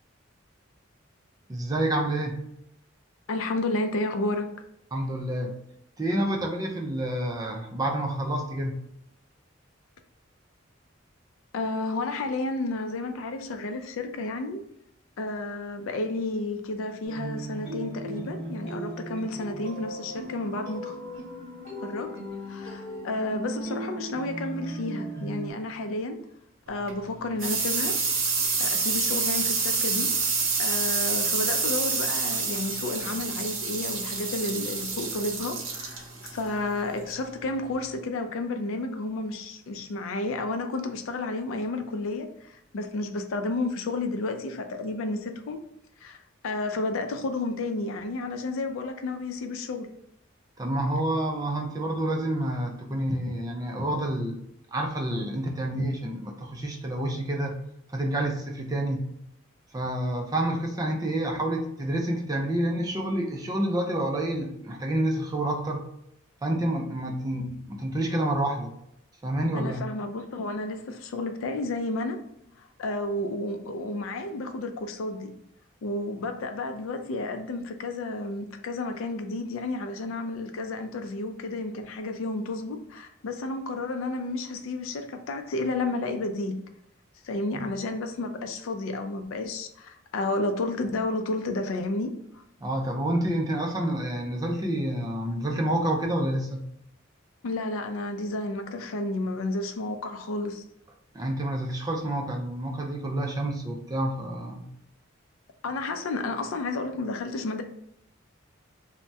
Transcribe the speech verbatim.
ازيك عامل ايه؟ الحمد لله، انت ايه اخبارك؟ الحمد لله. انت ايه ناوي تعمل ايه في ال- بعد ما خلصت كده؟ آه هو انا حاليا زي ما انت عارف شغاله في شركه يعني. آه بقالي كده فيها سنتين تقريبا، يعني قربت اكمل سنتين في نفس الشركه من بعد ما اتخرجت. آه بس بصراحه مش ناويه اكمل فيها، يعني انا حاليا آه بفكر ان انا اسيبها، آه، اسيب الشغل يعني في الشركه دي. آه فبدات ادور بقى يعني سوق العمل عايز ايه او الحاجات اللي اللي السوق طالبها. فاكتشفت كام كورس كده وكام برنامج هما مش مش معايا، او انا كنت بشتغل عليهم ايام الكليه بس مش بستخدمهم في شغلي دلوقتي فتقريبا نسيتهم. آه فبدات اخدهم تاني يعني علشان زي ما بقولك ناوي اسيب الشغل. طب ما هو ما هو انت برضه لازم آه، تكوني يعني واخده ال- عارفه ال- انت بتعملي ايه عشان ما تخشيش تلوشي كده فترجعي للصفر تاني. ففاهم القصه يعني انت ايه، حاولي تدرسي انت بتعمليه لان الشغل الشغل دلوقتي بقى قليل، محتاجين الناس الخبره اكتر. فانت ما ما تن- ما تنطريش كده مره واحده. فاهماني انا ولا؟ فاهمه، بص هو انا لسه في الشغل بتاعي زي ما انا، آه، و- و- ومعاه باخد الكورسات دي، وببدأ بقى دلوقتي أقدم في كذا في كذا مكان جديد يعني علشان أعمل كذا انترفيو كده، يمكن حاجة فيهم تظبط. بس أنا مقررة إن أنا مش هسيب الشركة بتاعتي إلا لما ألاقي بديل، فاهمني؟ علشان بس ما بقاش فاضية أو ما بقاش أو لا طولت ده ولا طولت ده، فاهمني؟ اه، طب هو انت انت اصلا يعني نزلتي آه، نزلتي مواقع وكده ولا لسه؟ لا لا، أنا ديزاين مكتب فني، ما بنزلش مواقع خالص. يعني انت ما نزلتيش خالص مواقع؟ المواقع دي كلها شمس وبتاع ف... أنا حاسة إن أنا أصلا عايزة أقولك ما دخلتش مجال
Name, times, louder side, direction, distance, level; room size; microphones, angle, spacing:
voice 1, 1.5-2.4 4.9-5.6 6.0-8.8 50.6-54.4 54.7-57.6 57.9-59.1 59.7-65.8 66.4-68.7 69.2-69.8 87.5-87.7 92.6-96.6 101.1-104.7, right 1 dB, 20° right, 0.4 m, -28 dB
voice 2, 3.3-4.5 11.5-14.6 15.2-21.0 21.8-22.1 22.5-26.2 26.7-28.0 28.6-30.1 30.6-45.6 46.0-46.2 46.4-49.9 69.5-72.2 72.8-75.3 75.8-86.5 87.2-92.1 97.4-100.6 105.6-107.6, left 2 dB, 80° left, 0.4 m, -31 dB
sound 1, 17.0-25.5, right 1 dB, 30° left, 1.3 m, -37 dB
Running Sink Water, 26.7-38.0, right 4 dB, 80° right, 0.7 m, -28 dB
2.7 x 2.1 x 3.2 m
head